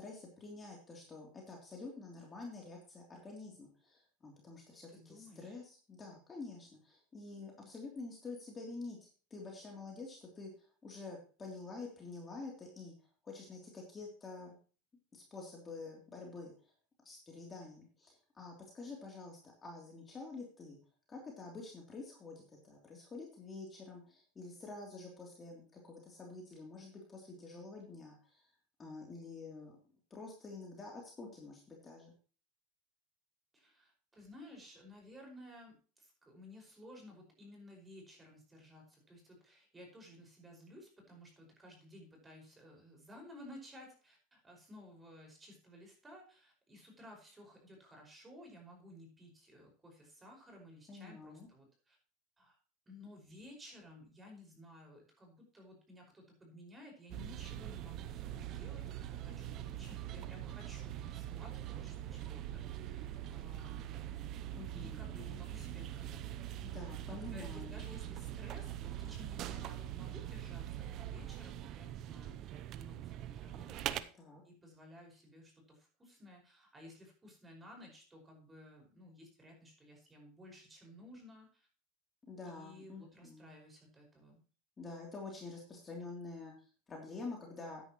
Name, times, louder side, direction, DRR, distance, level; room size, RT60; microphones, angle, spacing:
voice 1, 0.0-12.9 13.2-14.6 15.1-16.5 17.0-20.8 21.1-28.4 28.8-29.8 30.1-32.1 50.9-51.5 64.5-65.0 66.6-67.8 73.9-74.4 82.3-83.5 84.8-86.5 86.9-87.8, left 3 dB, 20° left, -1 dB, 3.1 m, -48 dB
voice 2, 4.9-5.6 33.5-52.0 52.4-52.6 52.9-63.9 64.7-66.2 66.9-74.1 74.4-81.7 82.4-84.4, left 1 dB, 15° right, 1 dB, 5.5 m, -56 dB
sound 1, 57.1-74.0, right 12 dB, 50° right, 0.7 m, -43 dB
12.5 x 10.0 x 3.1 m, 0.38 s
supercardioid pair, 115°, 0 cm